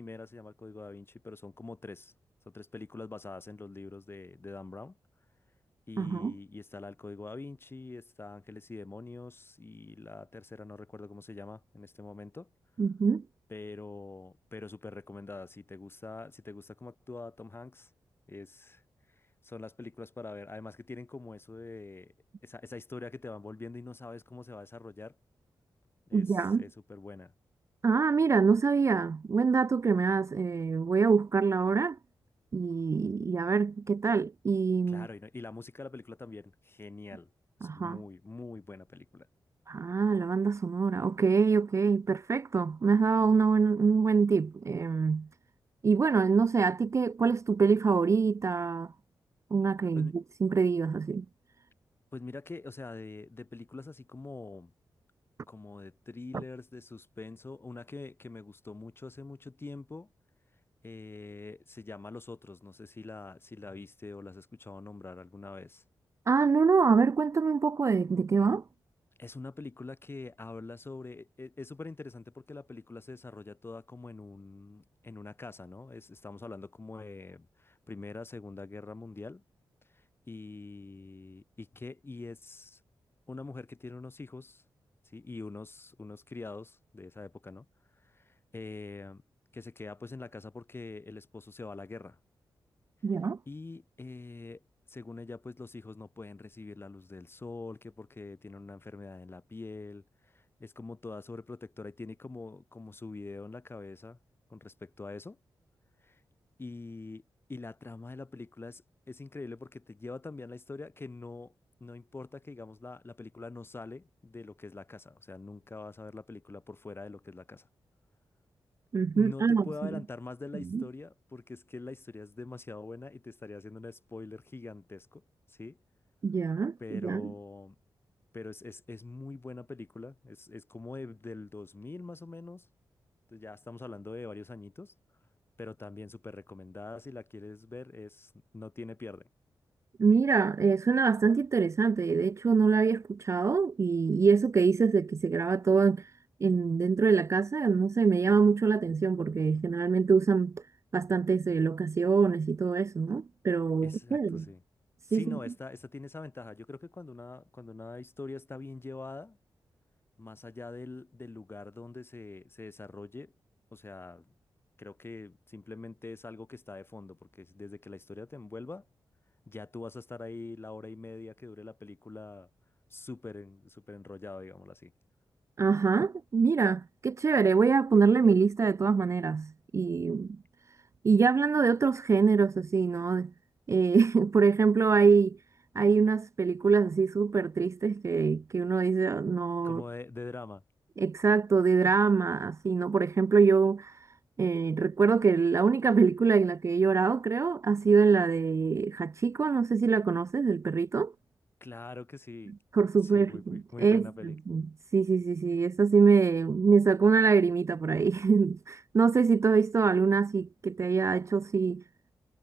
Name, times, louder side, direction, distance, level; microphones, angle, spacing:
voice 1, 0.0-2.1 2.5-5.0 5.9-12.5 13.5-17.9 18.3-18.8 19.4-22.1 22.4-25.2 26.1-27.3 34.9-37.3 37.6-39.3 49.9-50.1 52.1-54.7 55.5-60.1 60.8-65.8 69.2-79.4 79.9-82.8 83.3-84.6 85.0-87.7 88.0-89.2 89.5-92.2 93.5-94.6 94.9-104.2 104.5-105.4 106.0-106.2 106.6-107.2 107.5-111.5 111.8-117.7 119.1-125.2 125.5-125.8 126.8-127.7 128.3-132.7 133.3-134.9 135.6-139.3 153.8-154.6 155.1-159.4 160.2-163.3 163.7-164.3 164.8-168.9 169.5-172.5 172.9-174.9 189.6-190.6 201.6-202.5 203.0-204.3, left 3 dB, 30° left, 3.2 m, -44 dB
voice 2, 6.0-6.3 12.8-13.2 26.1-26.6 27.8-32.0 32.5-35.1 37.6-38.0 39.7-45.3 45.8-48.9 49.5-51.3 56.3-56.4 66.3-68.6 93.0-93.4 118.9-119.6 119.9-120.0 120.7-120.8 126.2-127.3 140.0-146.1 146.4-150.6 150.9-154.5 155.1-155.4 175.6-180.4 181.0-183.3 183.7-185.4 185.8-189.8 191.0-194.0 194.4-201.1 202.7-204.6 204.9-211.8, right 5 dB, 35° right, 0.4 m, -25 dB
wide cardioid pair, 105°, 8 cm